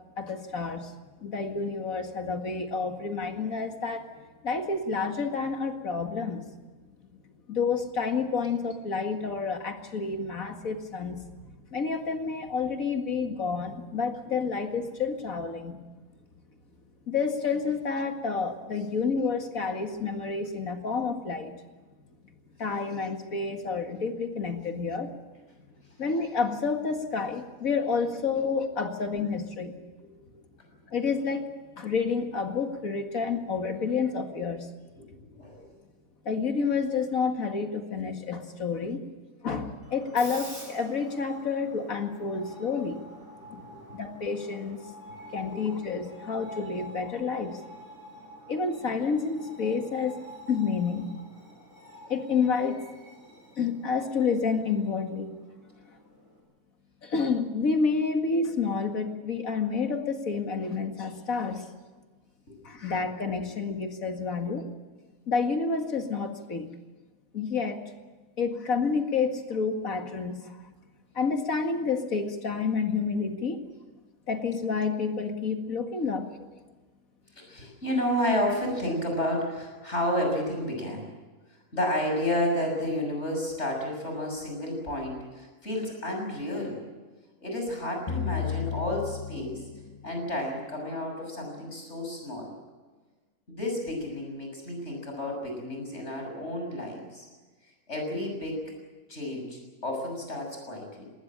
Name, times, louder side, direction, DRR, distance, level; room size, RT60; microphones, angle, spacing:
voice 1, 0.2-0.9 1.2-4.1 4.4-6.5 7.5-11.2 11.7-15.8 17.1-21.6 22.6-25.1 26.0-29.8 30.9-31.5 31.8-34.7 36.3-39.0 39.4-43.0 43.5-43.6 43.9-44.8 45.3-47.5 48.5-50.2 50.5-51.1 52.1-52.8 53.6-55.3 57.0-61.6 62.6-64.7 65.3-66.7 67.3-67.8 68.4-70.5 71.2-73.6 74.3-76.3, left 5 dB, 75° left, 5 dB, 2.4 m, -29 dB
voice 2, 35.0-35.7 43.6-43.8 45.2-45.7 62.5-62.6 77.3-81.1 81.7-86.8 87.4-89.7 90.0-92.5 93.5-97.3 97.6-98.7 99.1-101.1, left 1 dB, 50° left, 1 dB, 7.0 m, -31 dB
Screech, 39.8-56.4, equal, 40° right, 6.5 m, -48 dB
sound 1, 88.1-90.3, left 8 dB, 35° left, 0.8 m, -33 dB
20.5 x 19.5 x 8.8 m, 1.3 s
omnidirectional pair, 1.5 m